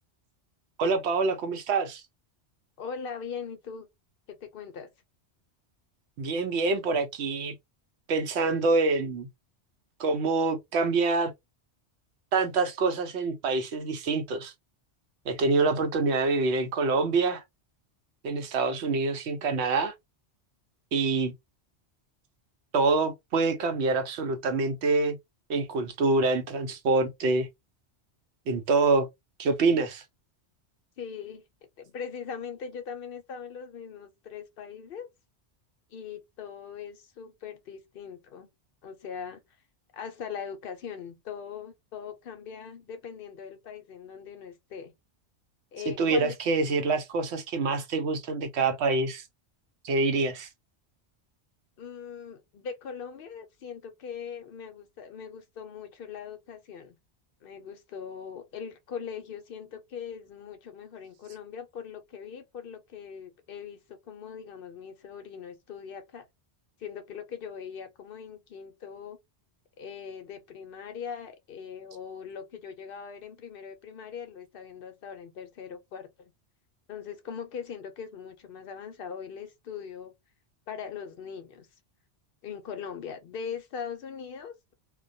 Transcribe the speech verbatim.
Hola Paola, ¿cómo estás? Hola, bien, ¿y tú qué te cuentas? Bien, bien, por aquí pensando en cómo cambia tantas cosas en países distintos. He tenido la oportunidad de vivir en Colombia, en Estados Unidos y en Canadá, y todo puede cambiar absolutamente en cultura, en transporte, en todo. ¿Qué opinas? Sí, eh, precisamente yo también he estado en los mismos tres países y todo es súper distinto. O sea, hasta la educación, todo, todo cambia dependiendo del país en donde uno esté. Si Eh, cuando, tuvieras que decir las cosas que más te gustan de cada país, ¿qué dirías? mm, de Colombia siento que me gusta, me gustó mucho la educación. Me gustó el colegio, siento que es mucho mejor en Colombia por lo que vi, por lo que he visto como, digamos, mi sobrino estudia acá, siendo que lo que yo veía como en quinto eh, de primaria eh, o lo que yo llegaba a ver en primero de primaria, él lo está viendo hasta ahora en tercero, cuarto. Entonces, como que siento que es mucho más avanzado el estudio para los niños en Colombia. De Estados Unidos,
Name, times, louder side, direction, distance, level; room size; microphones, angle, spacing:
voice 1, 0.8-2.0 6.2-7.5 8.1-9.3 10.0-11.3 12.3-14.5 15.3-17.4 18.2-19.9 20.9-21.3 22.7-25.2 25.5-27.5 28.5-29.1 29.4-30.0 46.0-49.2 49.8-50.5, right 3 dB, 80° right, 0.9 m, -26 dB
voice 2, 2.8-3.9 4.3-4.9 31.0-31.4 31.8-35.1 35.9-38.5 38.8-39.4 39.9-44.9 45.7-46.4 51.8-57.0 57.4-66.2 66.8-69.2 69.8-76.3 76.9-80.1 80.7-81.7 82.4-84.7, left 7 dB, 60° left, 0.7 m, -40 dB
2.2 x 2.2 x 2.5 m
omnidirectional pair, 1.1 m